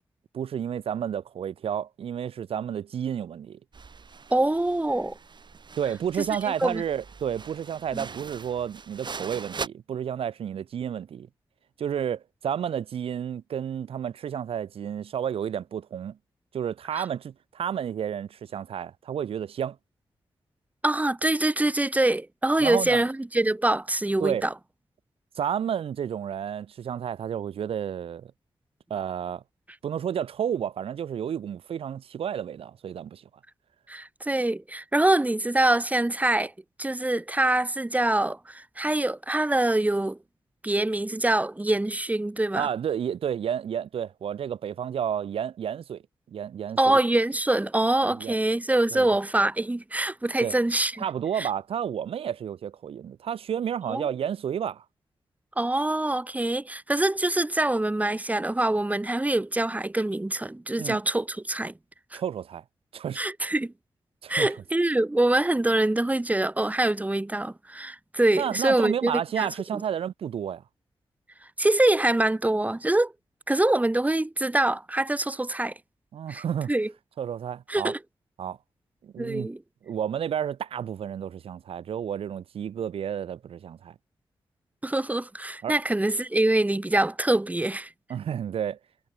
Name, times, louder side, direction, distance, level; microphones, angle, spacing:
voice 1, 0.3-3.6 5.8-11.3 11.8-16.2 16.5-19.8 22.6-23.0 24.2-24.5 25.4-28.3 28.9-29.4 29.8-33.3 42.6-46.0 46.3-47.0 48.1-48.4 48.9-49.1 50.4-50.5 51.0-54.8 60.8-61.0 62.1-62.6 62.9-63.2 64.2-64.5 68.4-70.6 76.1-76.7 77.2-77.9 78.4-78.6 79.0-79.5 79.8-83.9 85.6-85.7 88.1-88.8, right 8 dB, 85° right, 0.8 m, -31 dB
sound 1, 3.7-9.7, right 5 dB, 55° right, 5.4 m, -41 dB
voice 2, 4.3-5.2 6.2-6.3 6.6-6.8 7.9-8.0 16.9-17.1 20.8-24.5 33.9-36.5 36.8-40.2 40.6-42.7 46.8-51.0 51.4-51.5 53.9-54.1 55.6-61.7 62.1-62.2 63.1-63.7 64.3-69.8 71.6-73.1 73.5-75.7 76.3-76.9 77.7-78.0 79.2-79.6 84.8-87.9, right 1 dB, 15° right, 1.6 m, -25 dB
cardioid pair, 75°, 9 cm